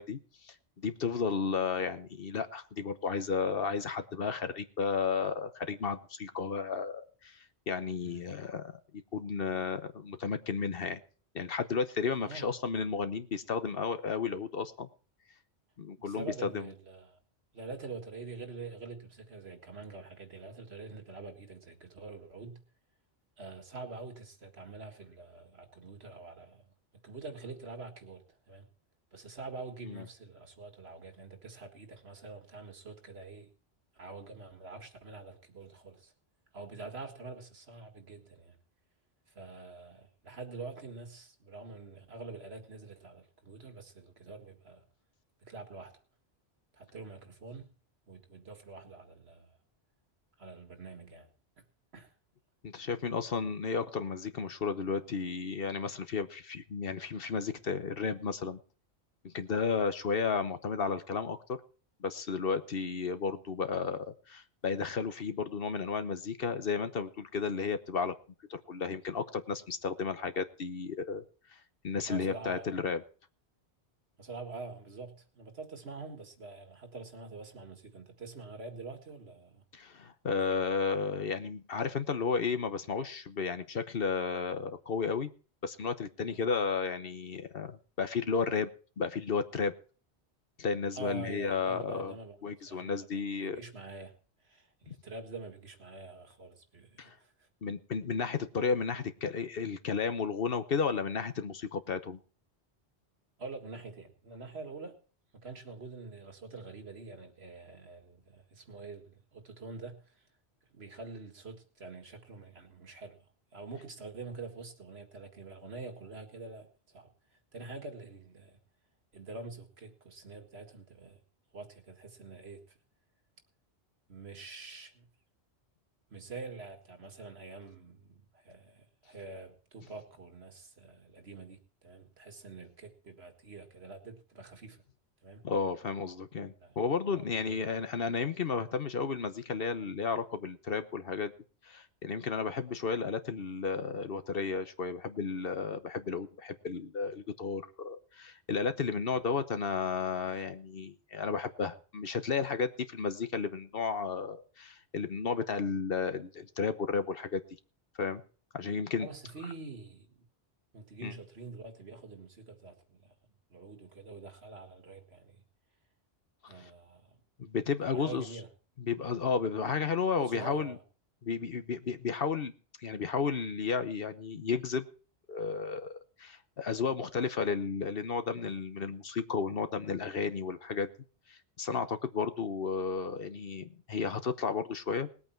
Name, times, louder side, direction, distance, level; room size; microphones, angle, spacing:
voice 1, 0.0-8.7 9.1-11.0 11.3-14.9 15.8-16.6 29.8-30.0 52.6-58.6 59.2-61.6 62.0-68.1 68.5-71.2 71.8-73.0 79.7-85.3 85.6-88.7 89.0-89.7 90.6-92.1 92.4-93.6 94.9-95.0 97.0-97.1 97.6-102.2 135.4-141.3 141.7-157.4 158.0-158.2 158.5-159.1 161.0-161.1 166.5-166.7 167.4-168.2 168.8-170.8 171.2-172.5 172.8-174.9 175.3-175.9 176.2-180.9 181.3-185.1, left 5 dB, 60° left, 1.1 m, -33 dB
voice 2, 16.0-17.2 17.5-22.6 23.4-26.7 27.0-28.7 29.1-33.5 33.9-36.1 36.5-38.6 39.3-44.8 45.4-45.9 46.7-47.7 48.1-49.6 50.4-51.3 51.6-51.7 51.9-52.1 72.1-72.7 74.2-79.6 80.2-80.6 86.3-86.5 91.0-93.1 93.4-94.2 94.4-97.5 103.4-105.0 105.3-110.2 110.7-113.2 113.5-117.1 117.5-118.6 119.1-121.2 121.5-122.8 124.1-125.1 126.1-134.8 135.2-135.4 136.6-136.8 137.1-137.6 149.1-149.2 159.0-160.2 160.7-163.1 163.5-165.4 166.5-167.2 167.9-168.5 170.2-170.8, right 3 dB, 70° right, 2.0 m, -46 dB
19.5 x 8.5 x 4.5 m
omnidirectional pair, 1.1 m